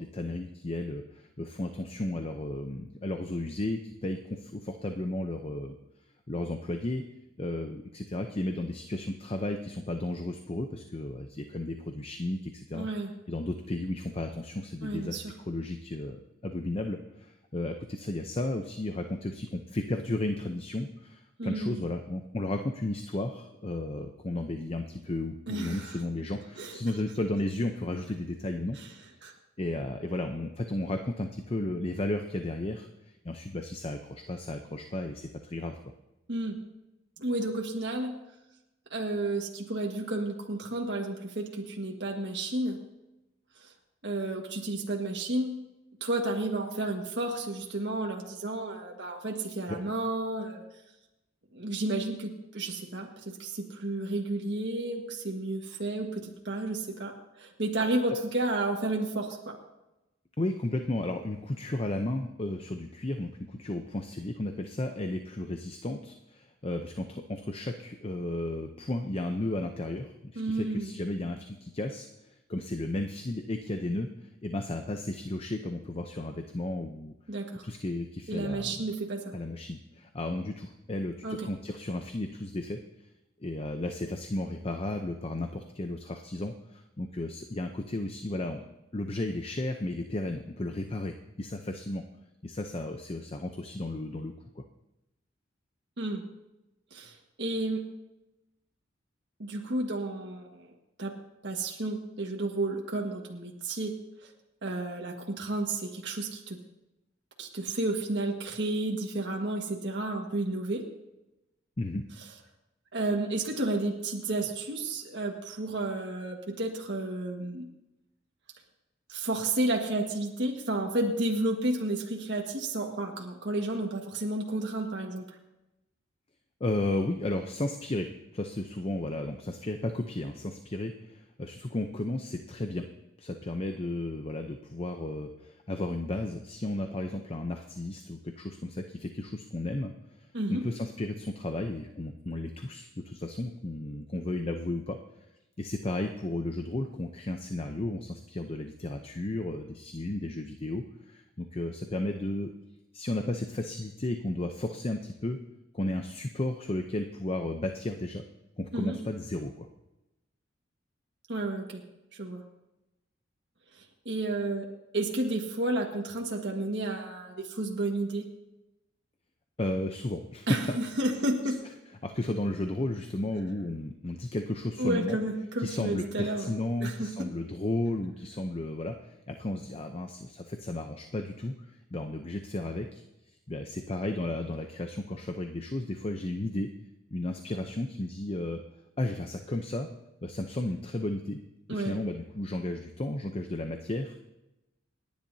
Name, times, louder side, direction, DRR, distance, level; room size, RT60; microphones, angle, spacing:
voice 1, 0.0-5.7 6.3-7.0 7.4-12.9 13.3-28.8 29.6-32.9 33.2-35.8 49.7-49.8 60.4-72.1 72.5-77.1 77.6-78.9 79.3-82.8 83.4-88.6 88.9-92.0 92.4-94.6 111.8-112.0 126.6-132.9 133.2-139.9 140.5-145.0 145.6-152.5 152.9-155.4 155.7-158.2 158.6-159.7 169.6-170.8 172.0-175.2 175.6-181.5 181.9-183.0 183.5-186.7 187.1-188.6 189.0-189.9 190.2-191.4 191.7-194.2, left 1 dB, 30° left, 6 dB, 0.6 m, -34 dB
voice 2, 12.7-13.1 14.8-15.2 21.4-21.8 25.5-26.0 26.6-26.8 28.8-28.9 29.2-29.3 36.3-36.6 37.2-38.1 38.9-42.8 43.6-43.7 44.0-45.6 46.0-50.6 51.5-59.6 70.3-70.9 77.3-77.7 78.3-79.3 81.2-81.5 96.0-96.2 96.9-97.8 99.4-100.7 101.0-101.1 101.4-104.3 104.6-106.6 107.4-110.8 112.9-117.7 119.1-125.2 140.3-140.6 158.7-159.0 161.3-161.8 162.2-162.4 163.8-164.7 164.9-168.2 170.5-171.6 174.8-176.5 176.8-177.3 191.7-192.0, right 2 dB, 60° right, 0 dB, 1.6 m, -31 dB
29.0 x 10.5 x 2.7 m, 0.95 s
head